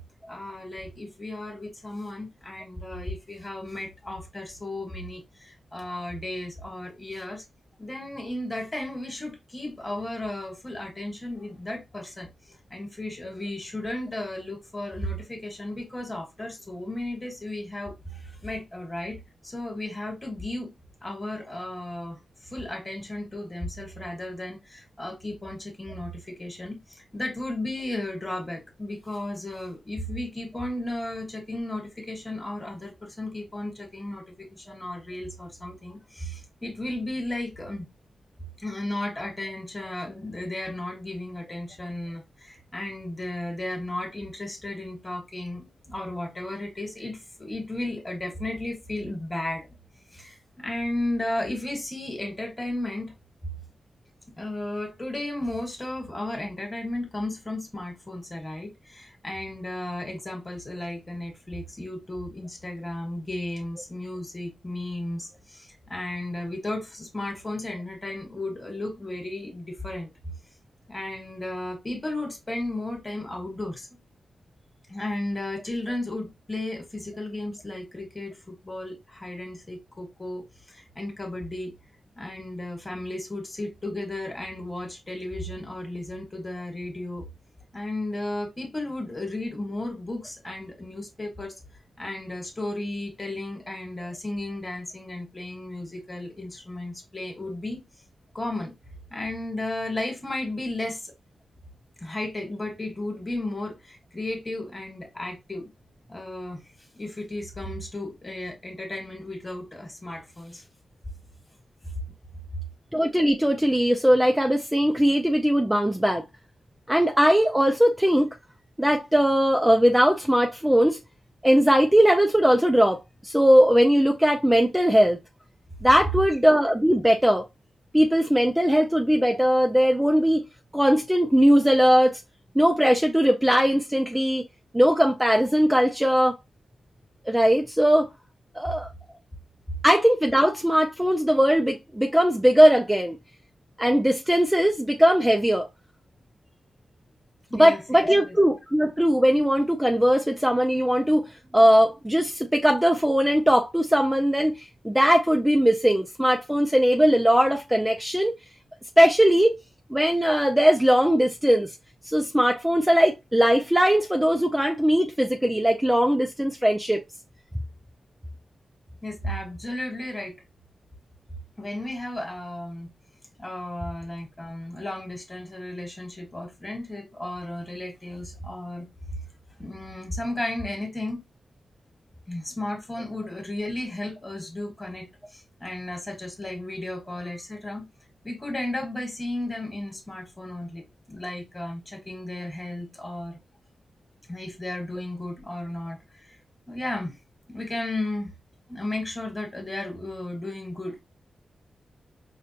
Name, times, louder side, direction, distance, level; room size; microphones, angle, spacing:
voice 1, 0.3-7.4 7.8-12.3 12.7-20.7 21.0-37.9 38.6-49.7 50.1-53.1 54.4-70.1 70.9-73.9 74.9-81.7 82.2-87.3 87.7-91.5 92.0-97.8 98.3-98.7 99.1-101.1 102.0-105.7 106.1-106.7 106.9-110.6 139.1-139.2 147.5-148.4 169.0-170.3 171.6-172.9 173.4-178.9 179.6-181.3 182.3-187.9 188.2-193.4 194.3-196.4 196.7-197.2 197.5-198.3 198.7-201.0, left 1 dB, 20° left, 1.5 m, -34 dB
voice 2, 112.9-116.3 116.9-118.4 118.8-121.0 121.4-125.2 125.8-127.5 127.9-130.4 130.7-132.2 132.6-134.4 134.7-136.3 137.3-138.1 138.6-138.9 139.8-143.2 143.8-145.7 147.5-158.3 159.0-159.6 159.9-161.7 162.1-167.0, equal, 5° right, 0.4 m, -20 dB
5.1 x 2.2 x 2.8 m
wide cardioid pair, 90°, 0 cm